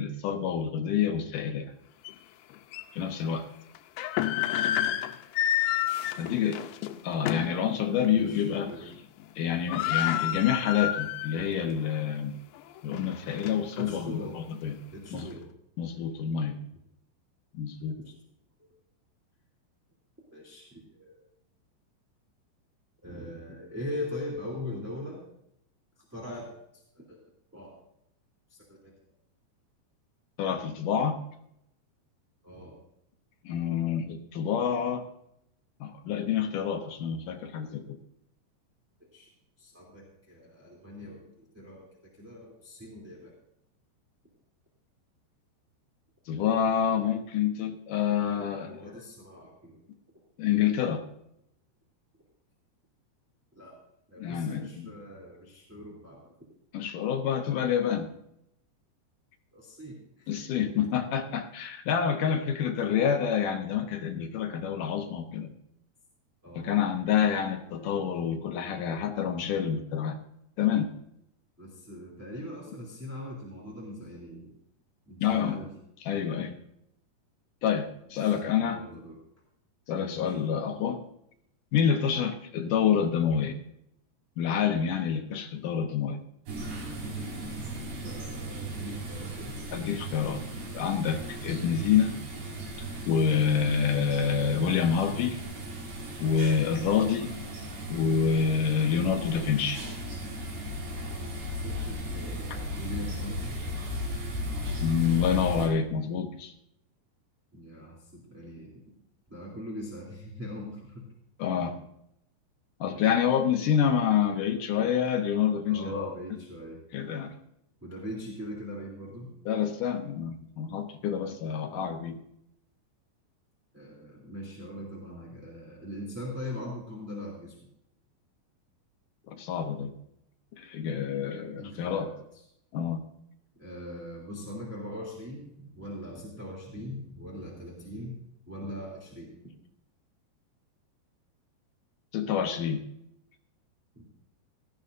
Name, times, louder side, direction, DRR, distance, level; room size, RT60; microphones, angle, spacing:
voice 1, 0.0-1.7 2.9-3.5 6.2-6.6 7.0-8.9 9.4-12.4 12.8-14.8 15.1-15.3 15.8-16.6 17.5-18.0 30.4-31.2 33.4-35.0 35.8-38.0 46.3-48.9 50.4-51.0 54.2-54.9 56.7-58.1 60.3-65.5 66.6-70.2 70.6-70.9 75.2-75.6 76.1-76.5 77.6-78.8 79.9-81.0 81.7-83.6 84.4-86.2 89.7-90.4 90.7-92.2 93.1-95.4 96.2-97.4 97.9-99.8 104.8-106.5 111.4-111.8 112.8-116.1 116.9-117.4 119.5-122.2 129.4-129.9 130.6-132.2 132.7-133.0 142.1-142.8, left 8 dB, 70° left, 4 dB, 2.2 m, -27 dB
sound 1, 2.1-2.2 2.7-2.8 3.8-7.6 8.0-8.2 8.5-9.0 9.2-9.3 9.5-11.5 11.9-12.0 12.6-13.9, left 12 dB, 90° left, 3.0 m, -29 dB
voice 2, 8.1-8.8 13.8-14.4 14.9-15.5 18.0-18.1 18.6-18.7 20.3-21.2 23.0-25.2 26.1-26.5 26.7-27.2 27.5-27.8 28.5-28.9 32.4-32.8 39.1-39.3 39.6-41.3 41.5-41.9 42.2-43.3 48.1-49.8 53.5-53.8 54.1-56.2 59.5-60.9 66.4-66.9 71.6-74.5 75.1-75.7 78.2-79.2 80.0-80.4 86.5-86.8 87.8-89.6 101.6-103.6 107.5-109.0 109.3-111.1 113.0-113.1 115.7-116.8 117.8-119.3 123.7-127.6 131.4-132.4 133.5-138.2 138.5-139.6, left 1 dB, 5° right, -3 dB, 1.9 m, -41 dB
sound 2, 86.5-105.7, equal, 85° right, 7.3 m, -36 dB
17.5 x 14.5 x 2.6 m, 0.77 s
omnidirectional pair, 5.0 m